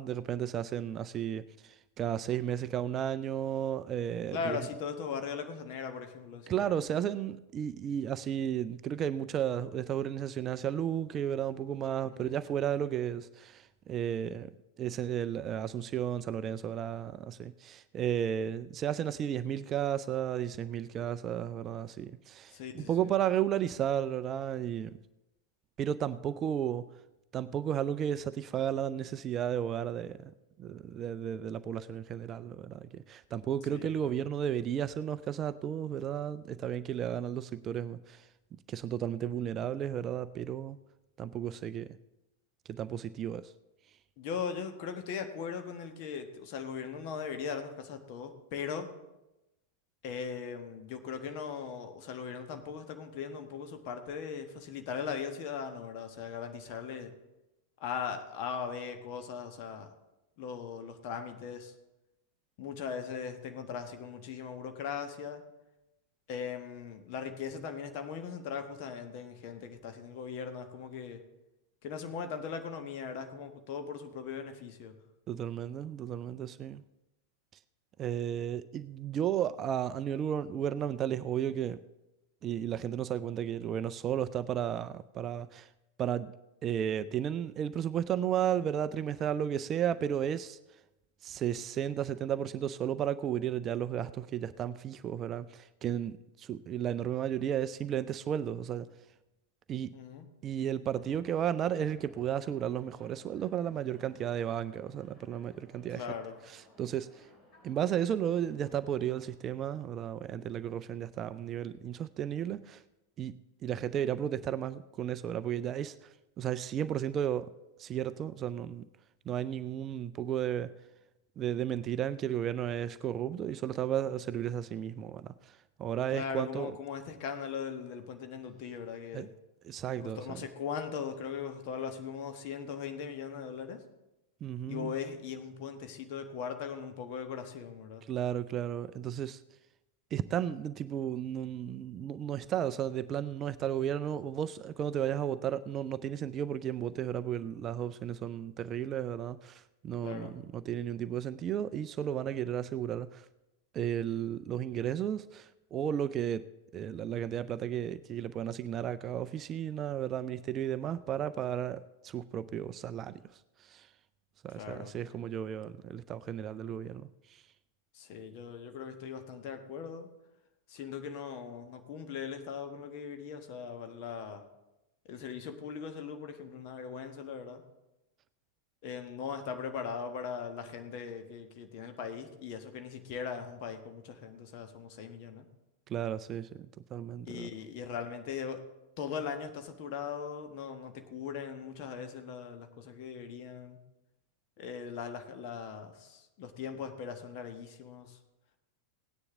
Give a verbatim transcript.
de repente se hacen así cada seis meses, cada un año. eh, Claro, así todos estos barrios de la Costanera, por ejemplo, así. Claro, se hacen y, y así, creo que hay muchas de estas organizaciones hacia Luque, ¿verdad? Un poco más, pero ya fuera de lo que es, eh, es el, eh, Asunción, San Lorenzo, ¿verdad? Así. Eh, se hacen así diez mil casas, dieciséis mil casas, ¿verdad? Así. Sí, Un sí, poco sí. para regularizar, ¿verdad? Y, pero tampoco, tampoco es algo que satisfaga la necesidad de hogar de, de, de- de la población en general, ¿verdad? Que tampoco creo que el Sí. gobierno debería hacer unas casas a todos, ¿verdad? Está bien que le hagan a los sectores que son totalmente vulnerables, ¿verdad? Pero tampoco sé qué, qué tan positivo es. Yo, yo creo que estoy de acuerdo con el que, o sea, el gobierno no debería darnos casas a todos, pero eh, yo creo que no, o sea, el gobierno tampoco está cumpliendo un poco su parte de facilitarle la vida al ciudadano, ¿verdad? O sea, garantizarle A, A, B, cosas, o sea, lo- los trámites. Muchas veces te encontrás así con muchísima burocracia. Em, la riqueza también está muy concentrada justamente en gente que está haciendo el gobierno, es como que, que no se mueve tanto en la economía, ¿verdad? Es como todo por su propio beneficio. Totalmente, totalmente, sí. Eh, y yo a, a nivel guber- gubernamental es obvio que, y, y la gente no se da cuenta que el gobierno solo está para, para, para eh, tienen el presupuesto anual, ¿verdad? Trimestral, lo que sea, pero es sesenta setenta por ciento solo para cubrir ya los gastos que ya están fijos, ¿verdad? Que en su- en la enorme mayoría es simplemente sueldos, o sea, y, Ujú. y el partido que va a ganar es el que pueda asegurar los mejores sueldos para la mayor cantidad de banca, o sea, la- para la mayor cantidad de gente. Claro. Entonces, en base a eso, luego ya está podrido el sistema, ¿verdad? Obviamente la corrupción ya está a un nivel insostenible y, y la gente debería protestar más con eso, ¿verdad? Porque ya es, o sea, es cien por ciento cierto, o sea, no, no hay ningún poco de, de, de mentira en que el gobierno es corrupto y solo está para servirse a sí mismo, ¿verdad? Ahora es Claro, como, cuánto... como este escándalo del, del puente Ñandutí, ¿verdad? eh, Que Exacto, o costó no sea. sé cuánto, creo que costó algo así como doscientos veinte millones de dólares. Y vos Ujú. ves, y es un puentecito de cuarta con un poco de decoración, ¿verdad? Claro, claro. Entonces, están, tipo, no, no, no está, o sea, de plan no está el gobierno. Vos, cuando te vayas a votar, no, no tiene sentido por quién votes, ¿verdad? Porque las dos opciones son terribles, ¿verdad? No, no, Claro. no tiene ningún tipo de sentido y solo van a querer asegurar el- los ingresos o lo que, eh, la, la cantidad de plata que, que le puedan asignar a cada oficina, ¿verdad? Ministerio y demás para pagar sus propios salarios. O sea, esa- así es Claro. como yo veo el el estado general del gobierno. Sí, yo, yo creo que estoy bastante de acuerdo. Siento que no, no cumple el Estado con lo que debería. O sea, la, el servicio público de salud, por ejemplo, es una vergüenza, la verdad. Eh, no está preparado para la gente que, que tiene el país y eso que ni siquiera es un país con mucha gente. O sea, somos seis millones. Claro, sí, sí, totalmente, ¿verdad? Y, y realmente todo el año está saturado, no, no te cubren muchas veces la- las cosas que deberían. Eh, la- la- las, los tiempos de espera son larguísimos.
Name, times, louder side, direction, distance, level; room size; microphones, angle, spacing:
voice 1, 0.0-4.6 6.5-14.5 14.8-25.0 25.8-26.9 27.3-30.3 30.6-38.2 38.7-40.8 41.2-41.9 42.7-43.5 75.3-76.8 78.0-81.8 82.4-85.7 86.0-86.3 86.6-90.6 91.2-98.9 99.7-99.9 100.4-106.2 106.5-107.3 107.6-112.8 113.2-113.4 113.6-116.1 116.4-117.5 117.8-118.8 119.3-120.7 121.4-126.7 129.1-129.3 129.6-130.4 134.4-134.9 138.1-139.4 140.1-153.2 153.7-156.5 156.7-163.1 163.6-163.9 164.4-167.4 185.9-187.5, right 10 dB, 30° right, 0.4 m, -33 dB
voice 2, 4.3-6.9 12.1-12.4 22.5-23.1 33.7-34.1 44.2-48.9 50.0-57.1 57.8-59.9 60.4-61.7 62.6-65.4 66.3-71.2 71.8-75.0 99.9-100.2 105.9-106.4 110.4-110.5 126.1-129.3 130.0-133.8 134.7-138.0 150.0-150.3 164.5-164.9 167.9-170.1 170.7-174.4 175.0-177.6 178.8-185.4 187.3-188.6 189.0-193.8 194.6-198.2, left 6 dB, 45° left, 1.3 m, -39 dB
sound 1, 100.9-109.3, left 1 dB, 30° left, 4.5 m, -60 dB
16.5 x 9.7 x 3.6 m
figure-of-eight pair, 90°, 0 cm